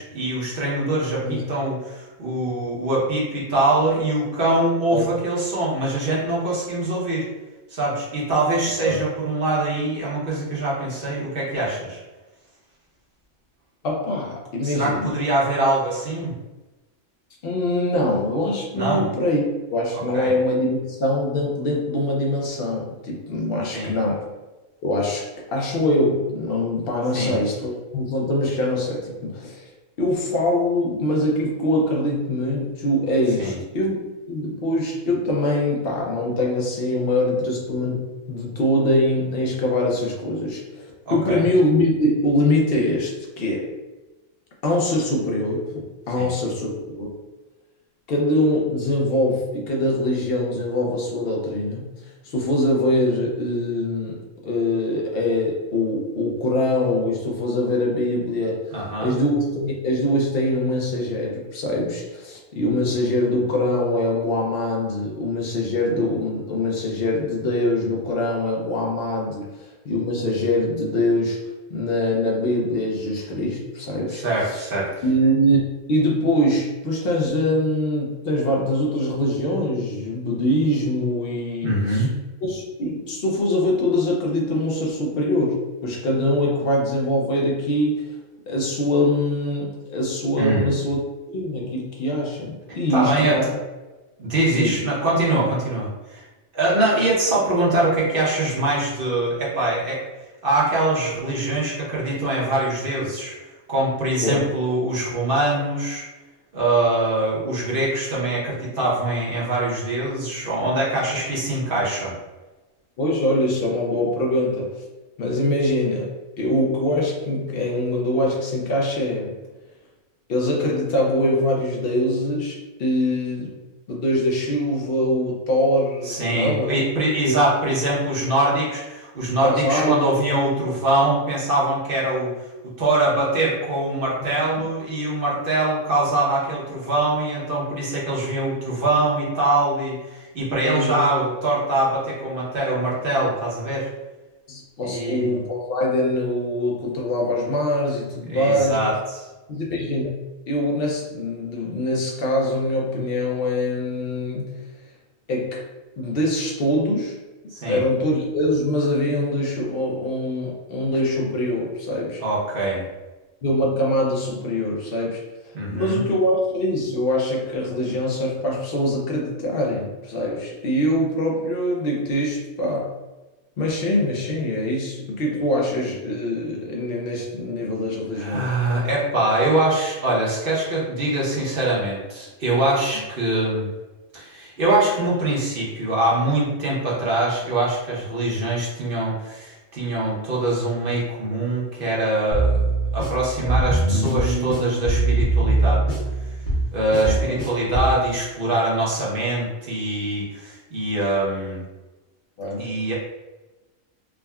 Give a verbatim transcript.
e os treinadores apitam o, o apito e tal, e o cão ouve aquele som, mas a gente não conseguimos ouvir, sabes? E talvez seja por um lado aí, é uma coisa que eu já pensei, o que é que achas? Opa, será que poderia haver algo assim? Não, eu acho que não é Não? por aí. Eu acho que não é Ok. uma dimensão dentro, dentro de uma dimensão. Tipo, eu acho que Sim. não. Eu acho, que- acho eu, não, pá, não sei, Sim. estou mas já não sei. Tipo, eu falo, mas aquilo que eu acredito muito é isto. Sim. Eu depois, eu também, pá, não tenho assim o maior interesse do mundo de todo em, em escavar essas coisas. Porque Ok. para mim o limite, o limite é este, que é, há um ser superior, há um Sim. ser superior, cada um desenvolve e cada religião desenvolve a sua doutrina. Se tu fores a ver eh, eh, é, o, o Corão, e se tu fores a ver a Bíblia, as Aham. duas, têm- as duas têm um mensageiro, percebes? E o mensageiro do Corão é o Muhammad, o mensageiro, do, o mensageiro de Deus no Corão é o Muhammad, e o mensageiro de Deus na, na Bíblia é Jesus Cristo, percebes? Certo, certo. E, e depois, depois tens, hum, tens várias tens outras religiões, budismo e. Uhum. Mas, se tu fores a ver, todas acreditam num ser superior. Pois cada um é que vai desenvolver aqui a sua, hum, a sua, a Hum. sua doutrina, aquilo que acha. E Está isto bem, vai. eu diz isto. Não, continua, continua. Ah, não, ia-te só perguntar o que é que achas mais de. Epá, é, há aquelas religiões que acreditam em vários deuses, como por Claro. exemplo os romanos, ah, os gregos também acreditavam em, em vários deuses. Onde é que achas que isso encaixa? Pois, olha, isso é uma boa pergunta. Mas imagina, eu, o que eu acho que, em onde eu acho que se encaixa é. Eles acreditavam em vários deuses, eh, o deus da chuva, o Thor, Sim, não? e, por- exato, por exemplo, os nórdicos, os nórdicos quando Asgard. ouviam o trovão pensavam que era o, o Thor a bater com o martelo e o martelo causava aquele trovão e então por isso é que eles viam o trovão e tal e, e para eles já o Thor está a bater com o martelo, o martelo, estás a ver? O E Poseidon o, controlava os mares e tudo mais. exato. Mas imagina, eu nesse, nesse caso, a minha opinião é, é que desses todos, eram Sim. todos deuses, mas havia um deus, su- um, um deus superior, percebes? Ok. De uma camada superior, percebes? Mas o que Uhum. eu acho é isso, eu acho é que a religião serve para as pessoas acreditarem, percebes? E eu próprio digo-te isto, pá, mas sim, mas sim, é isso. O que é que tu achas eh, neste nível das religiões? Ah, epá, eu acho, olha, se queres que eu te diga sinceramente, eu acho que Eu acho que no princípio, há muito tempo atrás, eu acho que as religiões tinham, tinham todas um meio comum que era aproximar as pessoas todas da espiritualidade. A espiritualidade e explorar a nossa mente e, e, hum, Claro. e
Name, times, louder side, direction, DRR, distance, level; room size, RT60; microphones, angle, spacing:
voice 1, 0.0-7.3 7.7-12.0 14.6-16.3 18.8-19.0 20.1-20.3 23.7-23.9 27.1-27.4 33.4-33.6 41.1-41.4 46.2-46.3 58.7-59.2 74.1-74.9 81.6-82.1 90.3-90.7 92.9-93.5 94.2-96.2 96.5-100.0 100.4-103.3 103.7-106.0 106.5-112.1 126.0-132.3 132.6-143.9 144.8-145.3 148.3-149.2 157.5-157.8 162.2-162.9 165.5-166.0 178.2-183.7 184.1-192.6 192.9-195.9 196.7-201.6 202.6-202.9, right 2 dB, 50° right, -5 dB, 0.8 m, -23 dB
voice 2, 13.8-15.1 17.4-24.2 24.8-29.6 30.0-43.7 44.6-47.2 48.1-51.9 52.2-58.6 59.0-71.4 71.7-74.6 75.0-75.6 75.9-82.1 82.4-88.1 88.5-91.0 91.3-93.5 94.5-94.8 104.2-104.4 113.0-114.7 115.2-119.4 120.3-123.6 123.9-126.8 127.1-127.4 129.4-130.4 134.2-134.3 140.6-141.0 144.5-148.8 149.5-150.0 150.5-154.6 155.3-155.6 156.0-162.2 163.4-165.2 165.7-172.9 173.6-178.5 182.9-183.0 197.0-197.4 202.4-202.7, left 1 dB, 55° left, -1 dB, 0.7 m, -23 dB
sound 1, 192.3-198.0, right 2 dB, 80° left, 1.2 m, -22 dB
3.5 x 2.1 x 2.2 m, 1.1 s
omnidirectional pair, 1.4 m